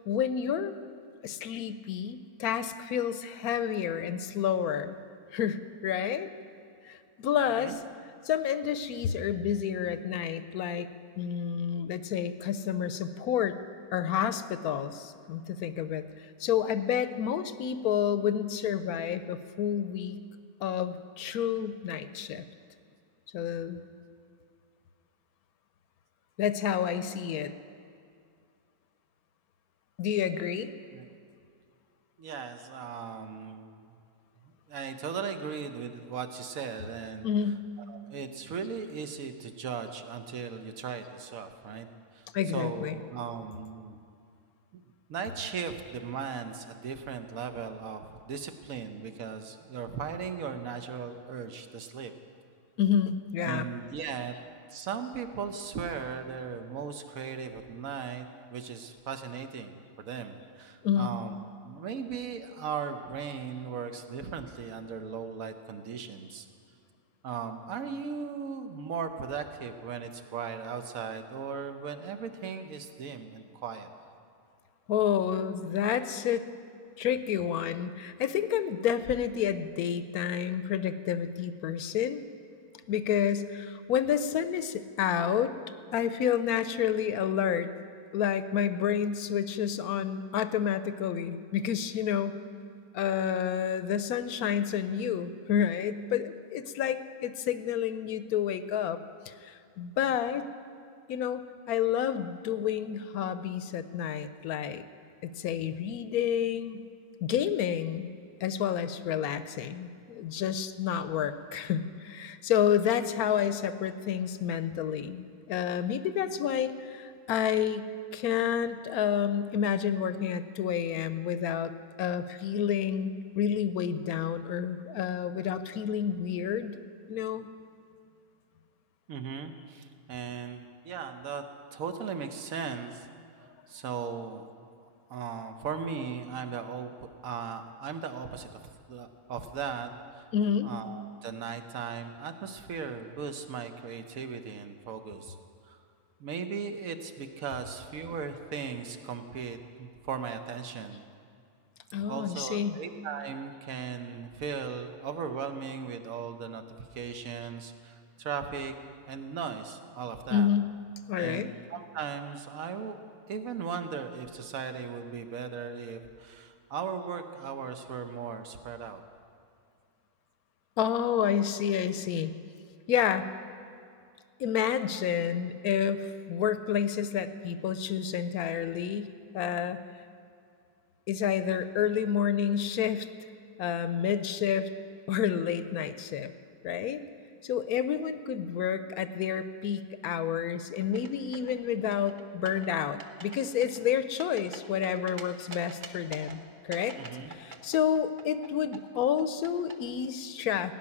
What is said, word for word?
When you're sleepy, task feels heavier and slower, right? Plus, some industries are busier at night, like mm, let's say customer support or hospitals, come to think of it. So I bet most people wouldn't survive a full week of true night shift. So that's how I see it. Do you agree? Yes, um, I totally agree with what you said, and Mhm. it's really easy to judge until you try it yourself, right? So, Exactly. um, night shift demands a different level of discipline because you're fighting your natural urge to sleep. Hmm. And Yeah. yet, some people swear they're most creative at night, which is fascinating for them. Um, Hmm. maybe our brain works differently under low light conditions. Um, are you more productive when it's bright outside or when everything is dim and quiet? Oh, that's a tricky one. I think I'm definitely a daytime productivity person because when the sun is out, I feel naturally alert, like my brain switches on automatically because, you know, uh, the sun shines on you, right? But it's like it's signaling you to wake up. But, you know, I love doing hobbies at night, like, let's say, reading, gaming, as well as relaxing, just not work. So that's how I separate things mentally. Uh, maybe that's why I can't um, imagine working at two a m without uh, feeling really weighed down or uh, without feeling weird, you know? Mm-hmm. And yeah, that totally makes sense. So, uh, for me, I'm the op- uh, I'm the opposite of the, of that. Uh, Hmm. the nighttime atmosphere boosts my creativity and focus. Maybe it's because fewer things compete for my attention. Oh, I Also, see. daytime can feel overwhelming with all the notifications, traffic, and noise, all of that. Mm-hmm. All And right. sometimes I w- even wonder if society would be better if our work hours were more spread out. Oh, I see. I see. Yeah. Imagine if workplaces let people choose entirely. Uh, it's either early morning shift, uh, mid shift, or late night shift, right? So everyone could work at their peak hours and maybe even without burned out because it's their choice, whatever works best for them, correct? Mhm. So it would also ease traffic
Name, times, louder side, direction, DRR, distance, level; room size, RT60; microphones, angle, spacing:
voice 1, 0.1-0.8 1.2-5.0 5.3-6.3 6.8-7.8 8.2-10.9 11.2-13.6 13.9-16.0 16.4-20.2 20.6-22.4 23.3-23.8 26.4-27.5 30.0-30.7 37.2-37.7 42.3-43.0 52.8-53.7 60.8-61.1 74.9-76.5 77.0-82.2 82.9-85.5 85.9-87.7 88.1-92.4 92.9-99.0 99.3-100.4 101.1-104.8 105.2-106.8 107.2-108.1 108.4-117.9 118.1-121.7 122.0-123.1 123.4-126.8 127.1-127.5 140.3-140.7 151.9-152.8 160.3-160.7 161.1-161.5 170.8-172.3 172.9-173.3 174.4-179.8 181.1-183.1 183.6-184.7 185.1-186.3 186.6-187.0 187.4-197.0 197.3-200.7, left 9 dB, 75° left, 12 dB, 1.0 m, -29 dB
voice 2, 32.2-33.9 34.4-37.3 37.9-41.9 42.1-42.3 42.5-44.0 44.7-44.8 45.1-52.1 53.4-54.3 54.7-58.2 58.5-61.3 61.6-66.5 67.2-73.9 129.1-131.4 131.7-133.1 133.7-134.5 135.1-136.9 137.2-138.6 138.9-140.3 140.6-145.4 145.6-145.8 146.2-151.0 152.1-156.6 156.9-158.7 159.1-160.5 161.1-163.0 163.3-169.0 196.9-197.3, right 6 dB, 65° right, 8 dB, 1.2 m, -37 dB
sound 1, 190.8-191.6 191.9-192.7 193.0-193.4 193.6-195.2 195.5-196.4 196.7-198.5 198.7-199.7, right 4 dB, 40° right, 0.7 m, -44 dB
17.0 x 5.9 x 9.7 m, 2.3 s
omnidirectional pair, 1.6 m